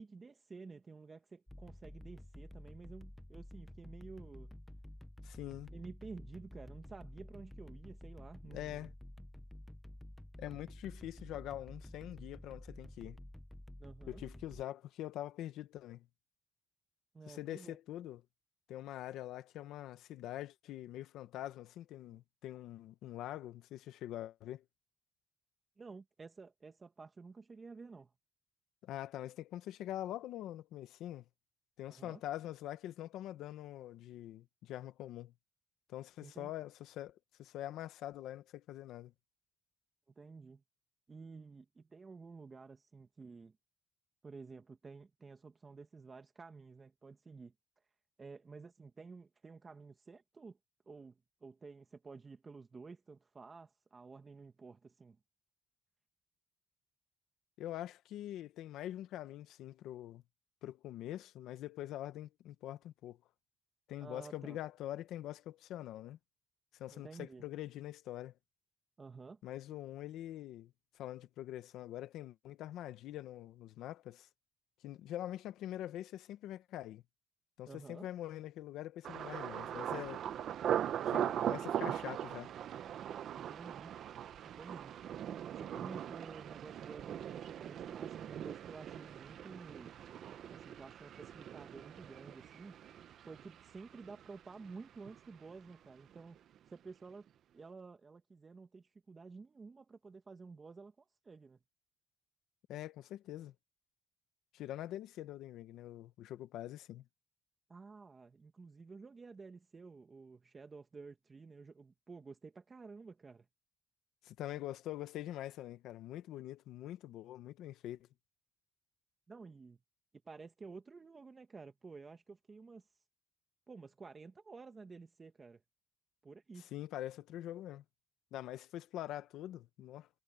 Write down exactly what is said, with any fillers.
de descer, né? Tem um lugar que você consegue descer também, mas eu, eu assim, fiquei meio... Sim. Fiquei meio perdido, cara. Eu não sabia pra onde que eu ia, sei lá. Não... É. É muito difícil jogar um sem um guia pra onde você tem que ir. Uhum. Eu tive que usar porque eu tava perdido também. É, Se você descer é. tudo, tem uma área lá que é uma cidade meio fantasma, assim, tem, tem um, um lago, não sei se você chegou a ver. Não, essa, essa parte eu nunca cheguei a ver, não. Ah, tá, mas tem como você chegar logo no, no comecinho. Tem uns uhum. fantasmas lá que eles não tomam dano de, de arma comum. Então você só, você, você só é amassado lá e não consegue fazer nada. Entendi. E, e tem algum lugar assim que, por exemplo, tem, tem essa opção desses vários caminhos, né, que pode seguir. É, mas assim, tem um, tem um caminho certo ou, ou tem, você pode ir pelos dois, tanto faz, a ordem não importa, assim? Eu acho que tem mais de um caminho, sim, pro, pro começo, mas depois a ordem importa um pouco. Tem boss Ah, que é tá. obrigatório e tem boss que é opcional, né? Senão você não consegue Entendi. progredir na história. Aham. Mas o um, ele, falando de progressão agora, tem muita armadilha no- nos mapas, que geralmente na primeira vez você sempre vai cair. Então você sempre vai Aham. morrer naquele lugar e depois você não morre mais. Mas é, já começa a ficar chato já. Entendi. Entendi. Você comentou um negócio agora que eu achei muito massa, um negócio que eu achei muito, assim, que eu achei um facilitador muito grande, assim, foi que sempre dá pra upar muito antes do boss, né, cara? Então, se a pessoa, ela, ela, ela quiser não ter dificuldade nenhuma pra poder fazer um boss, ela consegue, né? É, com certeza. Tirando a D L C do Elden Ring, né? O, o jogo base, sim. Ah, inclusive eu joguei a D L C, o, o Shadow of the Earth três, né? Eu, jo- pô, gostei pra caramba, cara. Você também gostou? Eu gostei demais também, cara. Muito bonito, muito boa, muito bem feito. Não, e, e parece que é outro jogo, né, cara? Pô, eu acho que eu fiquei umas, pô, umas quarenta horas na D L C, cara. Por aí. Sim, parece outro jogo mesmo. Ainda mais se for explorar tudo. Nó.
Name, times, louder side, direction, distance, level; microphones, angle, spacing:
voice 1, 0.0-4.5 5.7-8.9 13.8-14.2 17.1-17.8 25.8-28.1 31.9-32.2 36.2-36.5 40.2-40.6 41.1-43.6 44.2-47.5 48.2-50.6 50.9-55.2 64.0-64.6 66.9-67.4 69.0-69.4 77.7-78.1 83.4-83.9 84.4-84.9 85.6-89.9 90.5-92.8 93.2-96.4 96.7-97.3 97.5-101.6 107.7-113.5 119.3-119.8 120.2-122.8 123.7-125.6 126.2-126.7, right 4 dB, 35° right, 2.1 m, -52 dB
sound 1, 1.5-14.6, left 1 dB, 5° left, 0.9 m, -51 dB
voice 2, 5.2-5.7 8.5-8.9 10.4-13.2 14.1-16.1 17.3-18.2 18.7-24.6 28.8-31.2 31.8-35.3 35.9-39.1 57.6-60.2 60.6-63.2 63.9-66.2 66.7-68.3 69.4-74.3 74.8-77.0 77.6-80.2 81.0-82.5 102.7-103.5 104.5-107.1 114.2-118.1 126.6-127.8 128.3-130.1, left 13 dB, 90° left, 1.4 m, -44 dB
Thunder, 79.0-94.8 95.1-95.7 96.1-96.4, right 10 dB, 70° right, 1.0 m, -40 dB
cardioid pair, 90°, 0 cm